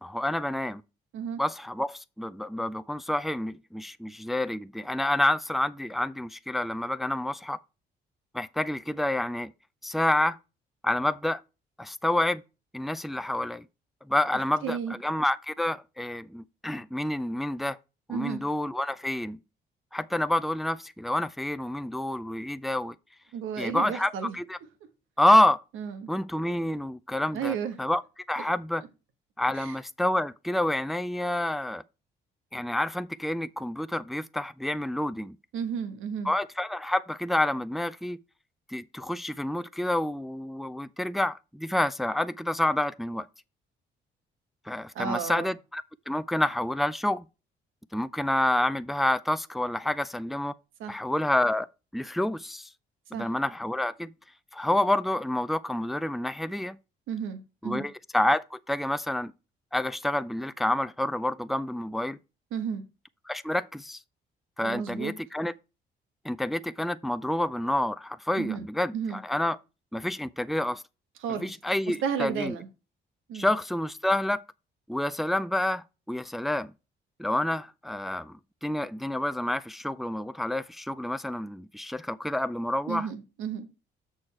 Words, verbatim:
هو أنا بانام، اهم. باصحى بافص ب ب ب باكون صاحي م مش مش داري بالد أنا أنا أصلًا عندي عندي مشكلة لمّا باجي أنام واصحى، محتاج لي كده يعني ساعة على ما أبدأ أستوعب الناس اللي حواليّا، ب على ما أبدأ أوكي. أجمّع كده آآ مين ال مين ده ومين اهم. دول وأنا فين، حتى أنا باقعد أقول لنفسي كده هو أنا فين ومين دول وإيه ده و يعني وإيه اللي باقعد حبّة بيحصل؟ كده آه، إمم. وأنتم مين والكلام ده، أيوه. فباقعد كده حبّة على ما أستوعب كده وعينيّا يعني عارفة أنتِ كأن الكمبيوتر بيفتح بيعمل loading اهم، اهم. باقعد فعلًا حبّة كده على ما دماغي ت تخش في الmood كده و وترجع، دي فيها ساعة، أدي كده ساعة ضاعت من وقتي. ف طب ما الساعة ديّة آه. أنا كنت ممكن أحوّلها لشغل، كنت ممكن أعمل بيها task والّا حاجة أسلّمه صح. أحوّلها لفلوس، بدل صح. ما أنا محوّلها كده، فهو برضه الموضوع كان مُضِر من الناحية ديّة، اهم، اهم. وساعات كنت آجي مثلًا آجي أشتغل بالليل كعمل حُر برضه جنب الموبايل، ما اهم. ابقاش مركّز، فإنتاجيتي مضبوط. كانت إنتاجيتي كانت مضروبة بالنار حرفيًا اهم، بجد، يعني اهم. أنا ما فيش إنتاجية أصلًا، ما فيش خالص، أي مستهلك إنتاجية، دايمًا. إمم. شخص مستهلك ويا سلام بقى ويا سلام لو أنا آمم الدنيا الدنيا بايظة معايا في الشغل ومضغوط عليّا في الشغل مثلًا في الشركة وكده قبل ما أروّح اهم، اهم.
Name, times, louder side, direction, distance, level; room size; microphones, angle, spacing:
voice 1, 0.0-0.8 1.4-7.6 8.3-9.5 9.8-10.4 10.8-11.4 11.8-12.4 12.7-13.6 14.1-17.8 18.1-19.4 19.9-22.9 23.6-24.6 25.2-25.6 26.1-28.0 28.3-28.8 29.4-31.8 32.5-35.4 36.2-38.2 38.7-43.3 44.7-47.2 47.9-50.5 50.9-51.7 51.9-52.7 53.1-54.1 54.5-56.8 57.6-59.3 59.7-62.2 63.3-64.0 64.6-65.5 66.2-69.6 69.9-70.8 71.3-72.6 73.3-74.4 74.9-76.7 77.2-83.1, left 1 dB, ahead, 0.4 m, -28 dB
voice 2, 14.6-14.9 18.1-18.4 23.3-24.4 25.7-26.1 27.3-27.7 29.6-29.7 35.5-36.3 44.9-45.5 50.8-50.9 53.1-53.3 57.1-57.9 62.5-62.8 64.6-65.1 68.4-68.7 68.9-69.2 71.2-71.5 72.0-72.7 73.3-73.5 82.9-83.7, right 7 dB, 85° right, 1.4 m, -32 dB
6.6 x 6.3 x 4.2 m
cardioid pair, 90°, 20 cm